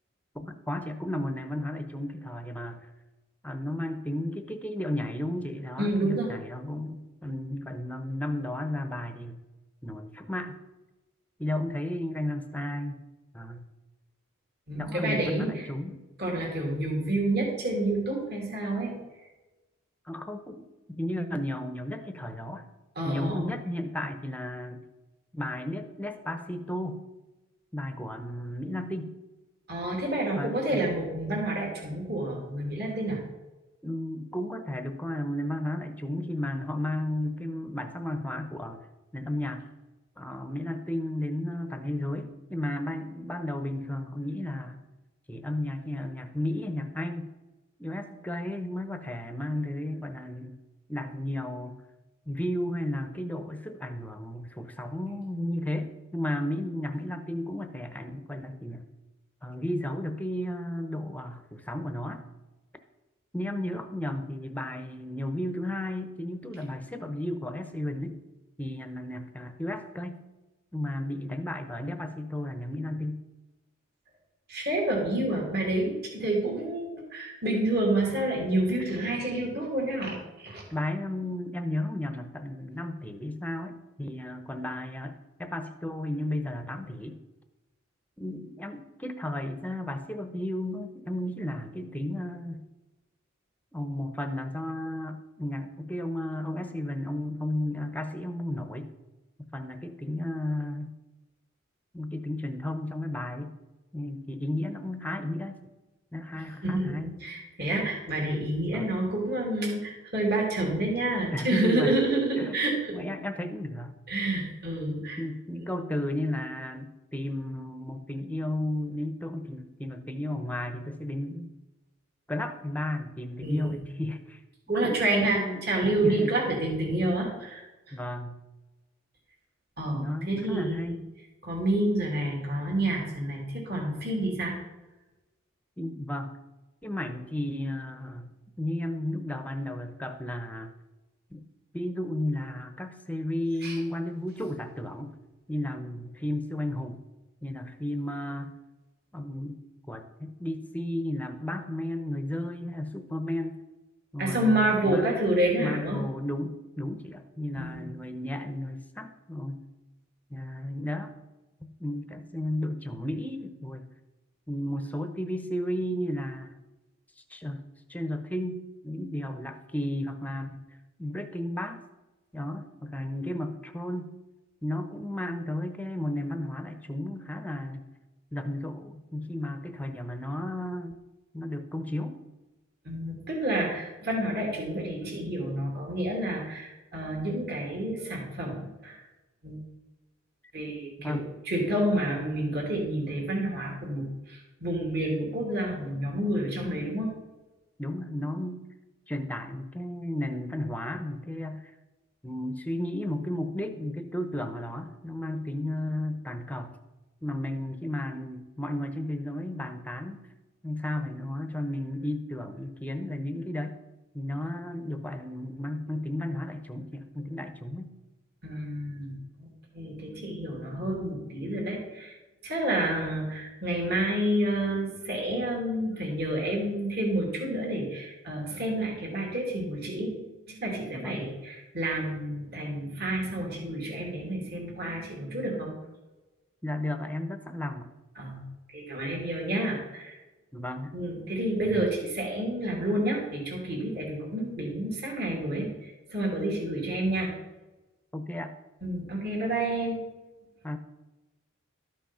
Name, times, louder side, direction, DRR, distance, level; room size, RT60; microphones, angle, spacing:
voice 1, 0.3-2.9 3.4-9.4 9.8-10.6 11.4-13.0 13.3-13.7 14.7-16.0 20.1-22.7 23.0-24.9 25.3-27.1 27.7-29.1 30.4-30.9 33.8-38.8 39.1-39.7 40.2-44.8 45.3-47.3 47.8-50.6 50.9-51.8 52.3-58.9 59.4-62.3 63.3-68.2 68.6-70.2 70.7-73.2 80.7-87.2 88.2-92.6 93.7-98.9 99.4-101.0 101.9-103.6 103.9-105.6 106.1-107.1 108.7-108.9 111.3-112.0 112.4-112.6 112.9-114.0 115.0-121.5 122.3-124.4 124.8-126.6 127.9-128.4 129.9-131.1 135.8-136.4 136.8-140.7 141.3-141.5 141.7-145.1 145.5-147.0 147.4-148.6 149.1-149.6 149.9-153.6 154.1-155.1 155.6-159.7 160.3-161.1 161.6-163.9 164.5-166.6 167.3-170.6 171.0-171.8 172.3-174.1 174.6-177.9 178.3-180.9 181.3-182.2 191.0-191.3 197.8-198.7 199.1-201.7 202.2-206.8 207.2-210.3 210.6-213.8 214.1-218.0 230.9-231.3 236.6-237.9 240.5-240.9 248.1-248.5 250.6-250.8, left 1 dB, 10° left, 8 dB, 0.8 m, -33 dB
voice 2, 5.8-6.3 14.7-15.7 16.2-19.0 23.0-23.4 29.7-33.2 74.5-80.6 106.3-113.0 114.1-115.2 123.4-123.7 124.7-127.6 129.8-130.9 131.4-134.6 143.6-143.8 154.2-156.0 157.5-157.8 182.8-189.0 189.4-189.6 190.5-197.1 218.4-219.5 219.7-222.2 222.4-230.2 230.5-235.7 238.2-238.4 238.7-240.2 240.9-247.3 248.8-250.0, right 1 dB, 50° right, -2 dB, 2.8 m, -29 dB
13.0 x 6.1 x 5.7 m, 1.1 s
head